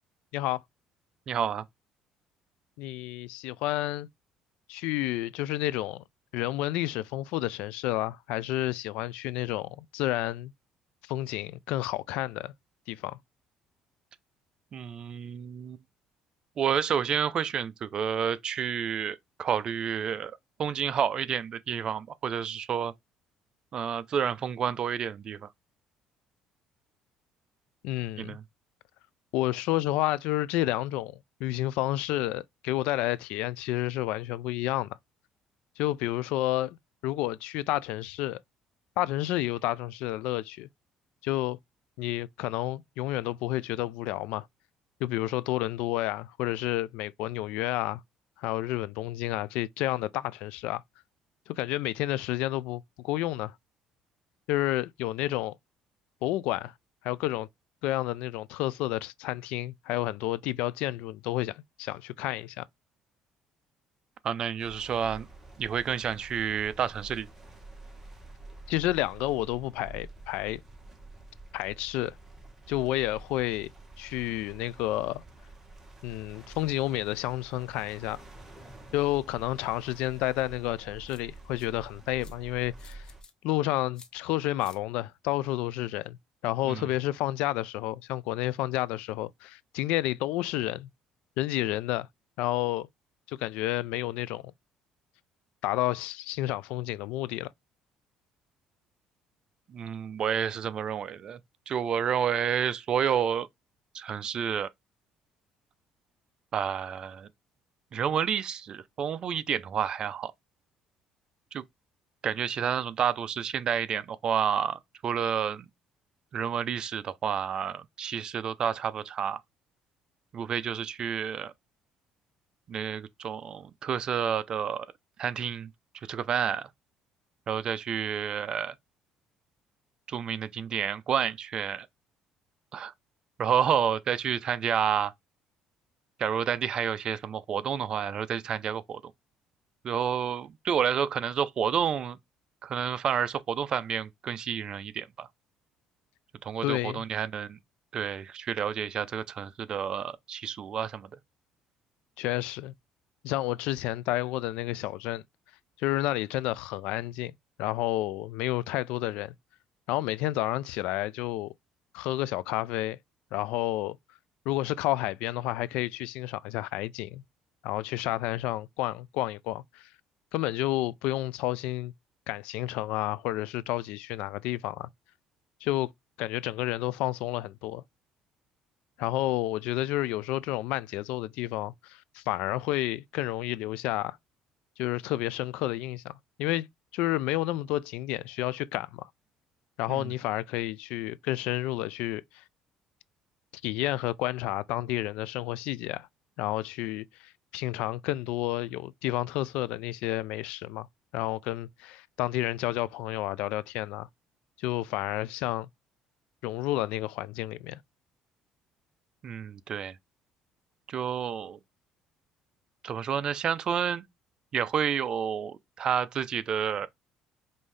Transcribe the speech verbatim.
你好，你好啊。你喜欢去就是那种人文历史丰富的城市啦，还是喜欢去那种自然风景更好看的地方？嗯，我首先会选择去考虑风景好一点的地方吧，或者是说，呃，自然风光多一点的地方。你嗯，呢？我说实话，就是这两种旅行方式给我带来的体验其实是完全不一样的。就比如说，如果去大城市，大城市也有大城市的乐趣，就你可能永远都不会觉得无聊嘛。就比如说多伦多呀，或者是美国纽约啊，还有日本东京啊，这这样的大城市啊，就感觉每天的时间都不不够用呢。就是有那种博物馆，还有各种各样的那种特色的餐厅，还有很多地标建筑，你都会想想去看一下。啊，那你就是说你会更想去大城市里？其实两个我都不排排排斥，就我也会去那个嗯风景优美的乡村看一下，就可能长时间待在那个城市里会觉得很累嘛，因为路上车水马龙的，到处都是人，然后特别嗯是放假的时候，像国内放假的时候，景点里都是人，人挤人的，然后就感觉没有那种达到欣赏风景的目的了。嗯，我也是这么认为的。就我认为，所有城市，呃，人文历史丰富一点的话还好。就感觉其他那种大都市现代一点的话，除了人文历史的话，其实都大差不差，无非就是去那种特色的餐厅去吃个饭，然后再去著名的景点逛一圈，然后再去参加，假如当地还有些什么活动的话，然后再去参加个活动。然后对我来说，可能是活动，可能反而是活动方面更吸引人一点吧。就通过这个活对，动，你还能对去了解一下这个城市的习俗啊什么的。确实，像我之前待过的那个小镇，就是那里真的很安静，然后没有太多的人，然后每天早上起来就喝个小咖啡，然后如果是靠海边的话，还可以去欣赏一下海景，然后去沙滩上逛逛一逛，根本就不用操心赶行程啊，或者是着急去哪个地方啊，就感觉整个人都放松了很多。然后我觉得就是有时候这种慢节奏的地方，反而会更容易留下就是特别深刻的印象，因为就是没有那么多景点需要去赶嘛，然后你嗯。反而可以去更深入的去体验和观察当地人的生活细节，然后去品尝更多有地方特色的那些美食嘛，然后跟当地人交交朋友啊，聊聊天呐，就反而像融入了那个环境里面。嗯，对，就怎么说呢？乡村也会有它自己的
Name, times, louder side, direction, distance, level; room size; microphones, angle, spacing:
voice 1, 1.3-1.6 14.7-15.8 16.6-20.3 20.6-22.9 23.7-25.5 28.2-28.4 64.2-65.3 65.6-67.3 86.7-86.9 99.7-101.4 101.7-103.5 103.9-104.7 106.5-107.3 107.9-110.3 111.5-111.6 112.2-115.7 116.3-119.4 120.3-121.5 122.7-124.9 125.2-125.7 126.1-126.7 127.5-128.7 130.1-131.9 132.7-132.9 133.4-135.1 136.2-139.0 139.8-142.2 142.6-145.3 146.4-147.6 147.9-151.1 189.9-190.1 209.2-210.0 210.9-211.6 212.8-214.0 214.5-216.9, right 8 dB, 45° right, 0.5 m, -30 dB
voice 2, 2.8-4.1 4.7-6.0 6.3-10.5 11.0-12.5 12.9-13.2 27.8-28.4 29.3-35.0 35.8-36.8 37.0-38.4 39.0-40.7 41.2-41.6 42.0-44.5 45.0-48.0 48.4-50.8 51.5-53.6 54.5-55.5 56.2-56.7 57.0-57.5 57.8-62.7 68.7-70.6 71.5-72.2 72.7-73.7 74.0-75.2 76.0-78.2 78.9-83.1 83.4-86.2 86.4-90.9 91.4-92.1 92.4-92.9 93.3-94.5 95.6-97.5 146.6-147.0 152.2-152.7 153.2-155.2 155.8-159.3 159.9-161.5 161.9-163.0 163.3-164.0 164.5-167.2 167.6-169.9 170.3-171.9 172.3-174.9 175.6-175.9 176.2-177.8 179.0-184.2 184.8-186.7 186.9-189.1 189.8-192.4 193.6-196.1 196.4-200.9 201.1-204.1 204.6-205.7 206.4-207.8, left 16 dB, 90° left, 0.3 m, -30 dB
sound 1, 64.6-83.2, right 2 dB, 15° right, 1.4 m, -49 dB
sound 2, 80.4-80.5 81.1-81.7 82.2-82.4 82.8-83.3 83.9-84.1 84.6-84.8, left 5 dB, 35° left, 0.8 m, -53 dB
5.4 x 2.6 x 3.2 m
cardioid pair, 120°, 2 cm